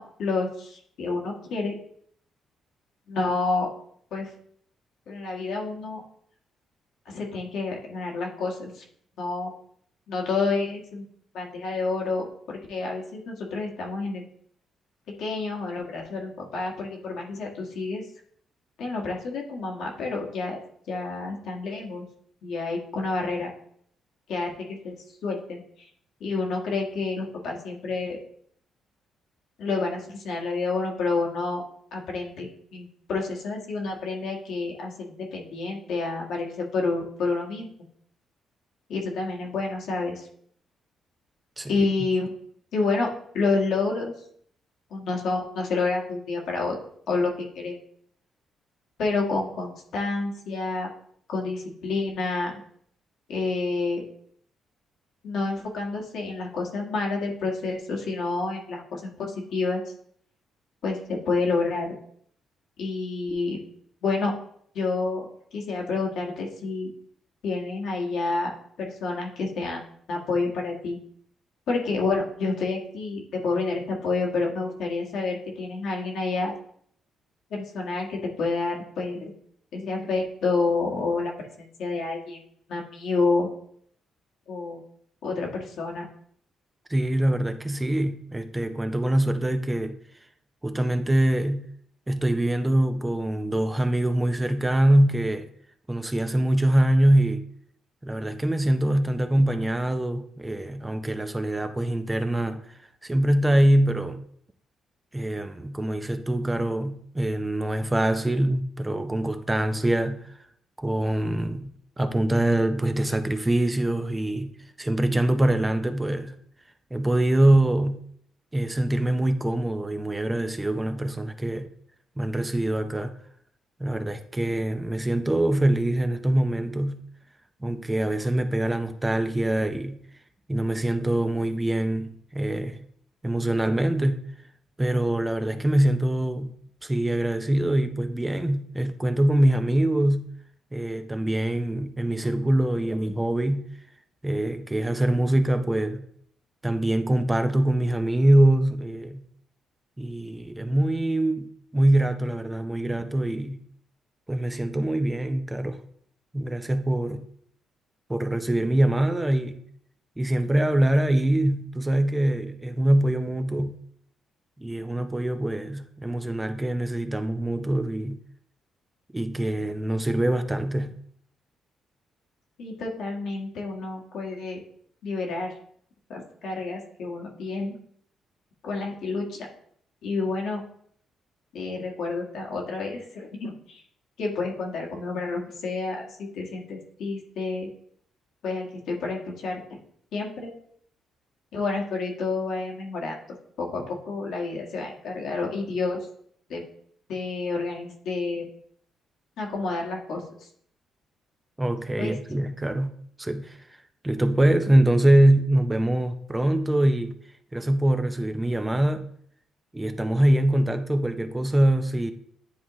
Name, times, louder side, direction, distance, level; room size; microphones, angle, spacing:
voice 1, 0.0-1.8 3.1-3.7 4.1-4.3 5.1-6.0 7.0-8.8 9.2-9.5 10.1-11.1 11.3-14.2 15.2-18.1 18.8-20.6 20.9-22.0 22.4-23.5 24.3-25.0 25.2-25.9 26.2-28.2 29.6-31.6 31.9-37.7 38.9-40.3 41.7-42.4 42.7-43.1 43.3-44.3 44.9-46.7 47.1-47.8 49.0-50.9 51.3-52.5 53.3-54.0 55.2-59.8 60.8-61.9 62.8-63.6 64.0-64.3 64.7-66.9 67.4-69.8 70.1-71.0 71.7-76.5 77.5-79.3 79.7-82.4 82.7-83.5 84.5-84.8 85.2-86.1 172.6-174.6 175.0-175.5 176.1-177.8 178.6-179.5 180.0-180.6 181.5-183.8 184.2-187.7 188.4-189.6 190.1-190.5 191.5-193.2 193.6-196.1 196.5-196.6 197.1-198.5 199.4-200.5 202.0-202.2, left 3 dB, 75° left, 1.5 m, -29 dB
voice 2, 86.9-90.0 90.6-91.7 92.1-95.5 95.9-97.5 98.0-102.7 103.0-104.2 105.1-110.2 110.8-116.3 116.9-118.1 118.5-121.7 122.2-123.1 123.8-127.0 127.6-130.0 130.5-132.8 133.2-134.3 134.8-136.5 136.8-140.3 140.7-143.7 144.2-146.0 146.6-149.2 150.0-153.6 154.3-155.8 156.3-157.2 158.1-159.6 160.2-163.8 164.6-168.2 169.1-171.0 201.6-203.6 204.0-207.2 207.5-209.1 209.7-212.1, right 1 dB, 15° right, 0.5 m, -24 dB
9.8 x 3.6 x 3.0 m
cardioid pair, 90°, 0 cm